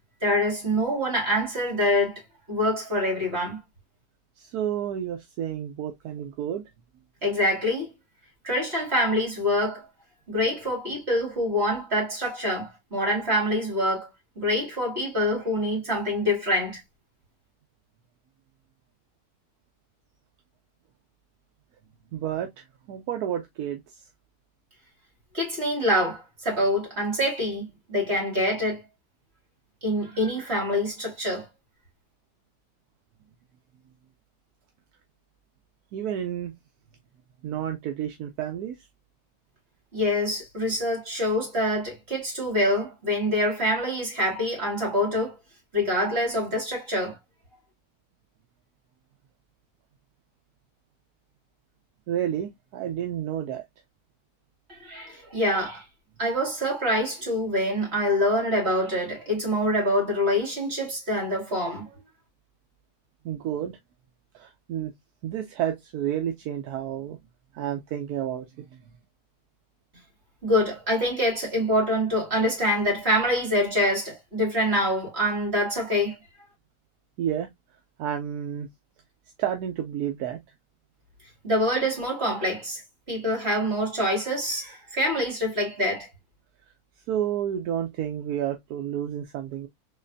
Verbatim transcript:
There is no one answer that works for everyone. So you're saying both can be good? Exactly. Traditional families work great for people who want that structure. Modern families work great for people who need something different. But what about kids? Kids need love, support, and safety. They can get it in any family structure. Even in non traditional families? Yes, research shows that kids do well when their family is happy and supportive, regardless of the structure. Really? I didn't know that. Yeah, I was surprised too when I learned about it. It's more about the relationships than the form. Good. Mm, This has really changed how I'm thinking about it. Good. I think it's important to understand that families are just different now, and that's okay. Yeah, I'm starting to believe that. The world is more complex. People have more choices. Families reflect that. So you don't think we are to losing something?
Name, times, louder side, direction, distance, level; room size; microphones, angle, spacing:
voice 1, 0.2-2.2 2.5-3.6 7.2-7.9 8.4-9.9 10.3-14.1 14.4-16.8 25.3-28.8 29.8-31.5 39.9-45.3 45.7-47.2 54.7-55.8 56.2-61.9 70.4-76.2 81.4-82.8 83.1-86.1, equal, 40° right, 2.6 m, -25 dB
voice 2, 4.4-6.7 22.1-24.0 35.9-36.5 37.4-38.8 52.1-53.6 63.2-63.8 64.3-64.9 65.2-67.2 67.5-68.8 77.2-77.5 78.0-78.7 79.4-80.4 87.1-89.7, right 10 dB, 80° right, 1.2 m, -30 dB
4.0 x 3.2 x 2.5 m
omnidirectional pair, 1.6 m